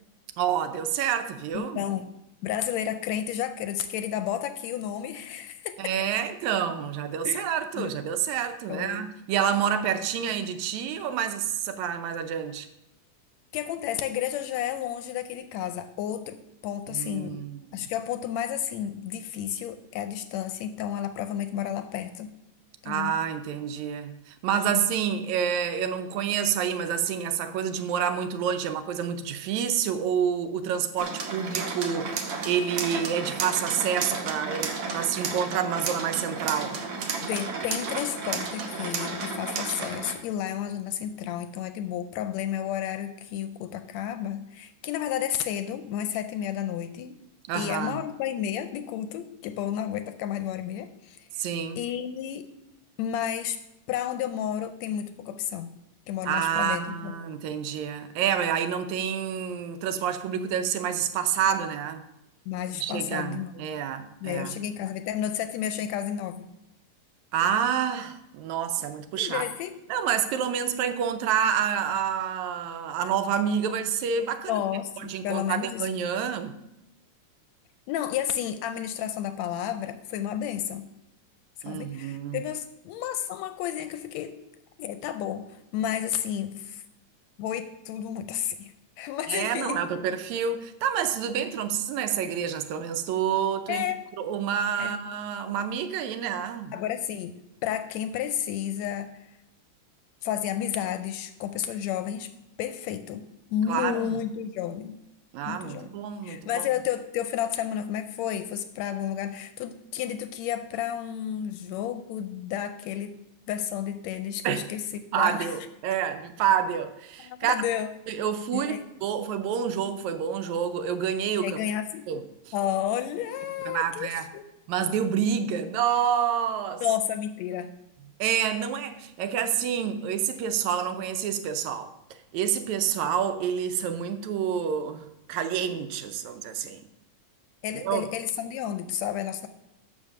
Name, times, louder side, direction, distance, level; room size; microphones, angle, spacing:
voice 1, 0.4-1.8 5.8-12.7 16.9-17.9 22.9-32.2 32.5-36.8 47.5-48.0 51.4-51.8 56.2-62.0 62.7-64.6 67.3-69.5 69.9-74.6 75.0-76.5 81.6-82.4 89.3-93.9 94.2-96.7 103.7-104.1 105.3-106.7 114.4-114.7 115.1-117.6 118.1-121.6 122.1-122.5 123.7-124.3 124.7-126.8 128.2-131.9 132.3-136.8 137.7-138.1, right 8 dB, 80° right, 2.0 m, -28 dB
voice 2, 1.5-2.0 2.4-5.8 7.2-7.9 8.7-9.1 13.5-17.4 17.7-22.3 22.8-23.2 24.7-24.9 37.2-47.2 47.5-51.2 51.8-52.5 53.0-53.6 53.9-55.8 56.1-57.1 62.5-63.6 64.2-66.5 69.2-69.7 74.5-75.9 77.9-80.9 81.6-84.4 84.8-85.5 85.7-86.8 87.4-89.9 93.7-94.0 94.8-95.0 96.7-97.3 97.6-99.1 100.2-102.3 102.6-104.9 105.4-105.9 106.2-113.2 113.5-114.8 115.1-115.5 117.2-117.9 118.5-118.8 121.4-122.1 122.5-124.5 126.8-127.7 137.6-139.5, left 10 dB, 80° left, 1.7 m, -31 dB
sound 1, 31.0-40.1, right 4 dB, 60° right, 1.6 m, -33 dB
7.2 x 6.2 x 6.6 m
omnidirectional pair, 3.4 m